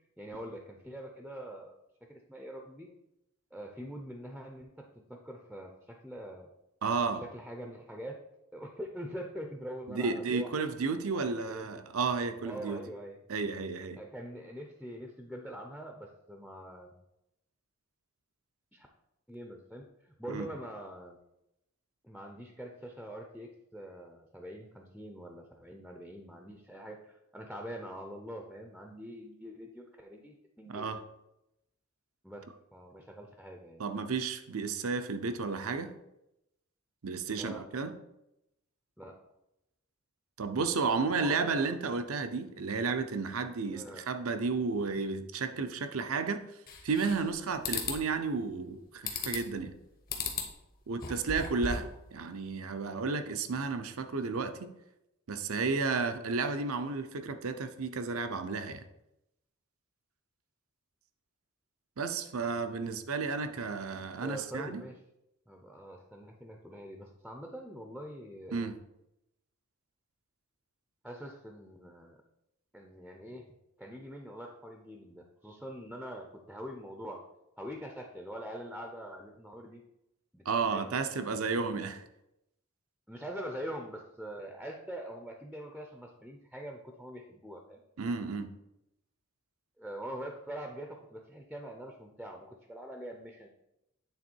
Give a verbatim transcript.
يعني اقول لك كان في لعبه كده، مش فاكر اسمها ايه يا ربي. آه، في مود منها ان انت بتتفكر في في شكل في اه، شكل حاجه من الحاجات يضربوا نار دي على دي كول اوف لوح ديوتي ولا؟ وكده. اه، هي كول اوف اه ديوتي. ايوه ايوه. هي هي هي. كان نفسي نفسي بجد العبها، بس ما جيمرز فاهم. برضه انا امم. ما ما عنديش كارت شاشه ار تي اكس سبعين خمسين ولا سبعين اربعين، ما عنديش اي حاجه. انا تعبان على الله فاهم. عندي ام دي راديون خارجي اتنين جيجا اه، بس، فما يشغلش حاجه يعني. طب ما فيش بي اس في البيت ولا حاجه؟ بلاي ستيشن او لا كده؟ لا. طب بص، هو عموما اللعبه اللي انت قلتها دي، اللي هي لعبه ان حد آه، يستخبى دي ويتشكل في شكل حاجه، في منها نسخه على التليفون يعني، وخفيفه جدا يعني، والتسلية كلها يعني. هبقى اقول لك اسمها، انا مش فاكره دلوقتي، بس هي اللعبة دي معمول الفكرة بتاعتها في كذا لعبة عاملاها يعني. بس فبالنسبة لي انا آه، كأنس طيب يعني. ماشي. هبقى استناك انك تقولها لي، بس عامة والله امم. حاسس ان ان يعني ايه، كان يجي مني والله في حوار الجيمنج ده، خصوصا ان انا كنت هاوي الموضوع، هاوي كشكل اللي هو العيال اللي قاعده ليل نهار دي اه، انت بتتشيك عايز تبقى وبتعمل. زيهم يعني؟ مش عايز ابقى زيهم، بس آه، عايز ت- هم اكيد بيعملوا كده عشان مسؤولين في حاجه من كتر ما هم بيحبوها فاهم. امم. آه، وانا صغير كنت بلعب جاتا، كنت بتسحل فيها مع انها مش ممتعه، وما كنتش بلعبها اللي هي بميشن.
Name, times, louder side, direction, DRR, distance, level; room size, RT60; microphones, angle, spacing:
voice 1, 0.2-1.8 2.1-2.9 3.5-4.8 5.1-6.5 7.2-8.2 8.5-10.5 11.1-11.8 12.4-13.2 14.0-17.0 18.7-18.9 19.3-21.2 22.0-31.0 32.2-32.4 32.7-33.8 37.3-37.6 39.0-39.1 41.1-41.8 43.7-44.1 62.7-63.0 64.2-65.0 65.5-68.8 71.0-72.2 72.7-73.5 73.8-77.2 77.6-79.8 80.3-81.0 83.1-87.8 89.8-93.5, equal, ahead, 2 dB, 0.6 m, -44 dB
voice 2, 6.8-7.2 9.9-12.8 13.3-14.0 20.3-20.5 30.7-31.0 33.8-35.9 37.0-38.0 40.4-46.4 46.8-49.7 50.9-54.7 55.3-58.8 62.0-64.8 68.5-68.7 80.5-82.0 88.0-88.5, right 4 dB, 75° right, 9 dB, 0.6 m, -32 dB
sound 1, 46.7-47.3 47.6-48.0 49.1-49.6 50.1-50.5 50.9-51.9, left 5 dB, 45° left, 1.1 m, -36 dB
8.8 x 3.6 x 4.5 m, 0.87 s
head